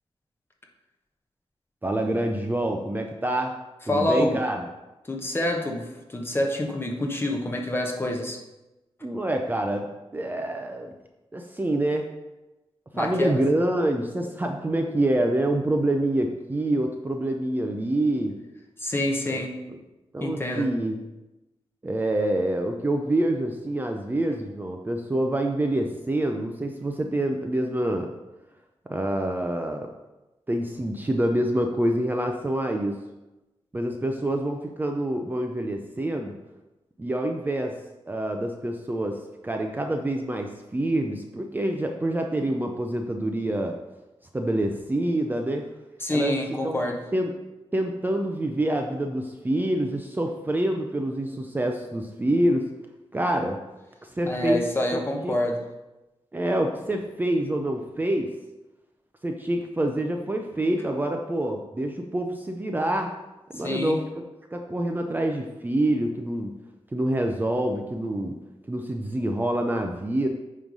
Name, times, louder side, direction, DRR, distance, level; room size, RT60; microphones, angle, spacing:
voice 1, 1.8-3.6 3.9-4.6 9.0-9.9 10.1-10.9 11.3-12.1 13.0-18.4 19.3-19.5 19.7-19.8 20.1-21.0 21.8-28.1 28.9-29.9 30.5-33.0 33.7-36.3 37.0-37.7 38.1-39.2 39.4-43.8 44.3-45.7 46.1-46.4 46.6-46.8 47.1-47.3 47.7-52.7 53.1-53.6 54.0-54.6 54.9-55.4 56.3-58.3 59.2-63.1 63.5-64.0 64.5-66.5 66.9-68.4 68.7-70.3, right 1 dB, 20° right, 3 dB, 0.5 m, -26 dB
voice 2, 3.9-4.4 5.1-8.4 12.9-13.4 18.8-19.6 20.2-20.7 46.0-47.0 54.3-55.6 63.6-64.0, left 1 dB, 20° left, 1 dB, 1.0 m, -27 dB
8.9 x 3.2 x 5.3 m, 1.0 s
wide cardioid pair, 120°, 11 cm